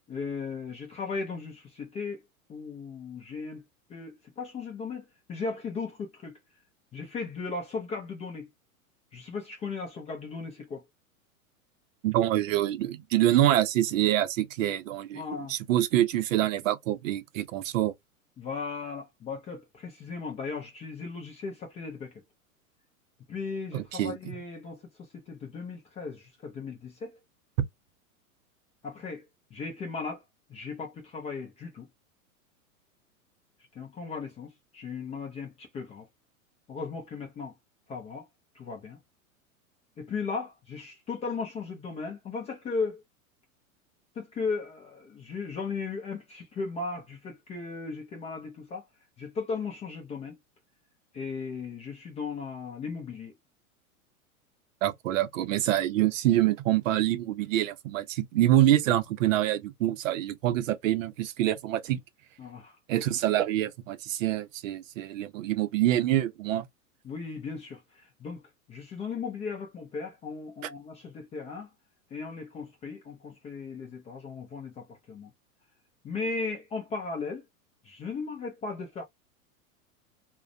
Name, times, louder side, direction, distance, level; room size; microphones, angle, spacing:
voice 1, 0.1-2.2 2.5-3.6 3.9-6.4 6.9-8.5 9.1-10.8 15.1-15.5 18.4-22.2 23.3-27.2 28.8-29.2 29.5-30.2 30.5-31.9 33.7-36.1 36.7-37.5 37.9-38.3 38.5-39.0 40.0-43.0 44.2-48.8 49.2-50.4 51.1-53.3 62.4-62.8 67.0-68.4 68.7-71.7 72.1-75.3 76.0-77.4 77.8-79.0, left 4 dB, 15° left, 0.4 m, -36 dB
voice 2, 12.0-15.2 15.5-17.9 23.7-24.3 27.6-27.7 54.8-62.0 62.9-66.6, right 13 dB, 60° right, 0.6 m, -26 dB
2.3 x 2.1 x 2.5 m
hypercardioid pair, 100°, 43 cm